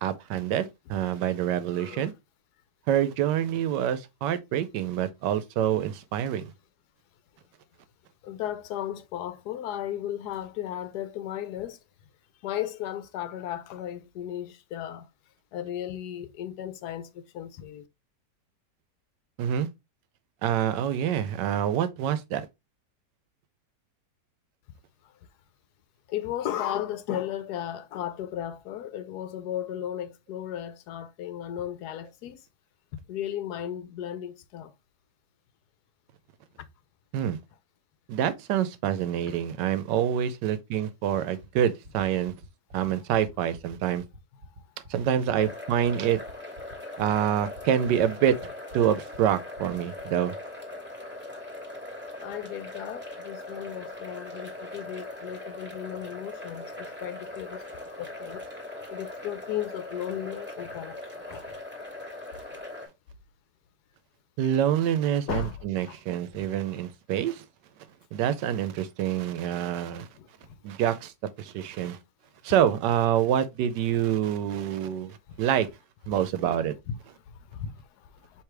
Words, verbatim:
upended uh, by the revolution. Her journey was heartbreaking but also inspiring. That sounds powerful. I will have to add that to my list. My slump started after I finished uh, a really intense science fiction series. Hmm. Uh, oh, yeah. Uh, what was that? It was called The Stellar Ca- Cartographer. It was about a lone explorer charting unknown galaxies. Really mind blending stuff. Hmm. That sounds fascinating. I'm always looking for a good science um, and sci-fi sometimes. Sometimes I find it uh, can be a bit too abstract for me, though. I get that. This one was grounded in pretty re- relatable human emotions despite the futuristic settings. It explored themes of loneliness and connection. Loneliness and connections, even in space. That's an interesting uh, juxtaposition. So, uh, what did you like most about it?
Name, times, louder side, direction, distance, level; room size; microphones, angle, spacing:
voice 1, 0.0-2.1 2.9-6.4 19.4-19.7 20.4-22.5 37.1-37.4 38.1-42.3 42.7-44.0 44.9-46.2 47.0-48.4 48.7-50.4 64.4-67.4 68.1-70.1 70.6-71.1 71.4-72.0 72.4-75.7 76.1-76.7, right 10 dB, 85° right, 1.2 m, -26 dB
voice 2, 1.8-2.1 8.3-11.8 12.4-15.0 15.5-17.1 17.3-17.8 26.1-32.4 33.1-34.7 52.2-56.6 57.0-57.6 58.0-58.4 58.9-60.9 61.3-61.4 65.3-65.5 76.9-77.0 77.6-77.7, left 10 dB, 75° left, 1.1 m, -35 dB
sound 1, 41.1-50.0, left 1 dB, 45° right, 1.2 m, -47 dB
sound 2, 45.4-62.9, left 2 dB, 5° right, 1.4 m, -40 dB
4.8 x 3.1 x 3.3 m
omnidirectional pair, 1.8 m